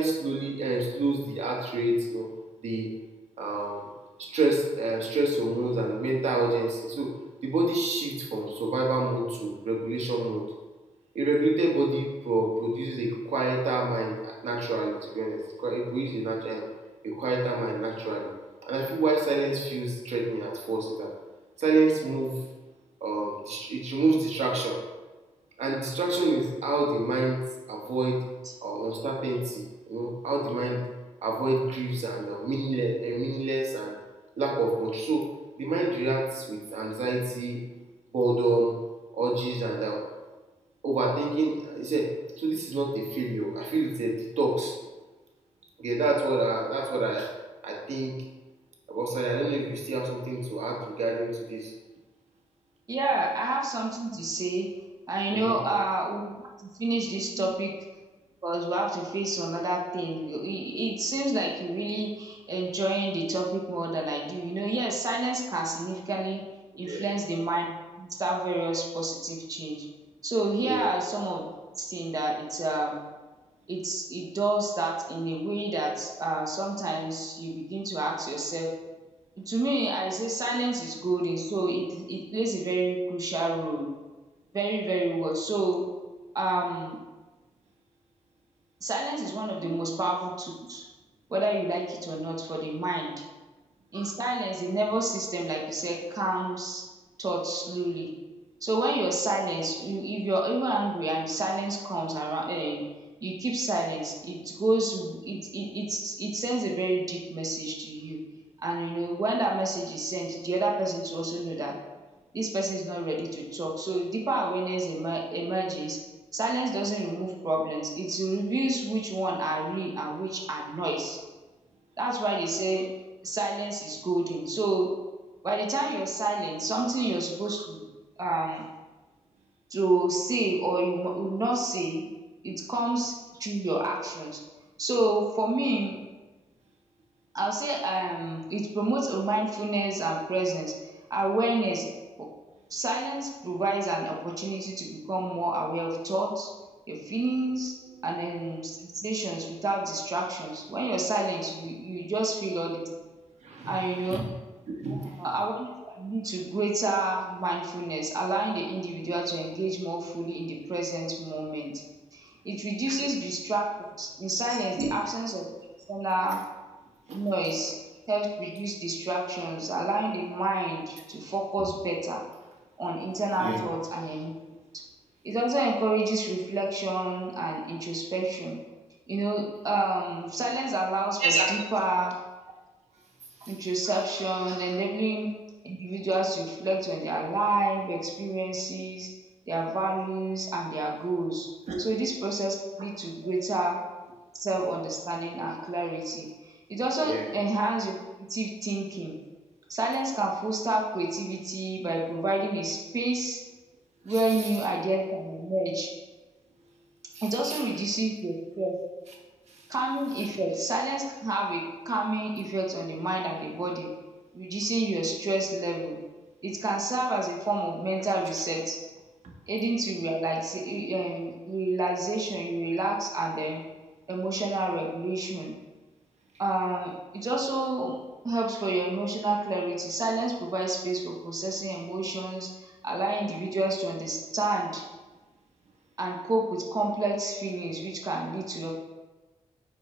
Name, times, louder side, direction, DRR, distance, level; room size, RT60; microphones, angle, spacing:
voice 1, 0.0-2.3 2.6-2.9 3.4-3.9 4.2-7.1 7.4-10.5 11.1-16.6 17.0-18.3 18.7-21.1 21.6-22.4 23.0-24.8 25.6-28.3 28.6-30.9 31.2-34.0 34.4-35.3 35.6-37.7 38.1-38.8 39.1-40.0 40.8-44.8 45.8-47.3 47.6-48.3 48.9-51.7 55.3-55.7 57.4-57.5 66.8-67.1 70.6-70.8 89.6-89.7 147.9-148.1 153.4-154.3 154.7-155.2 164.5-164.9 167.1-167.2 173.4-173.7 181.2-181.5 183.4-183.6 184.8-184.9 191.7-191.8 193.2-193.4 197.0-197.3 204.1-204.5 207.1-207.6 209.5-209.7, right 2 dB, 75° right, 0 dB, 1.4 m, -28 dB
voice 2, 52.9-54.7 55.1-57.7 58.4-66.4 66.8-69.9 70.2-73.0 73.7-78.7 79.5-83.9 84.5-85.8 86.3-87.0 88.8-90.8 91.3-93.1 93.9-96.8 97.2-98.1 98.6-102.8 103.2-108.2 108.6-111.7 112.3-116.0 116.3-121.2 122.0-122.9 123.2-124.9 125.4-127.9 128.2-128.7 129.7-132.1 132.4-133.1 133.4-134.4 134.8-136.0 137.3-141.9 142.7-146.5 146.9-147.7 148.0-152.8 153.7-154.2 154.9-161.7 162.1-163.6 164.0-165.4 165.9-166.4 167.1-167.7 168.1-172.2 172.8-174.3 175.2-178.6 179.1-182.1 183.5-185.3 185.6-189.1 189.5-191.5 191.8-193.8 194.4-198.0 198.3-199.2 199.7-203.4 204.0-205.9 207.2-208.7 209.7-213.9 214.3-216.0 216.4-218.8 219.5-223.6 224.1-225.5 226.4-228.0 228.2-234.8 236.0-238.7, right 2 dB, 30° right, -1 dB, 1.2 m, -29 dB
9.4 x 4.5 x 3.3 m, 1.2 s
wide cardioid pair, 140°, 11 cm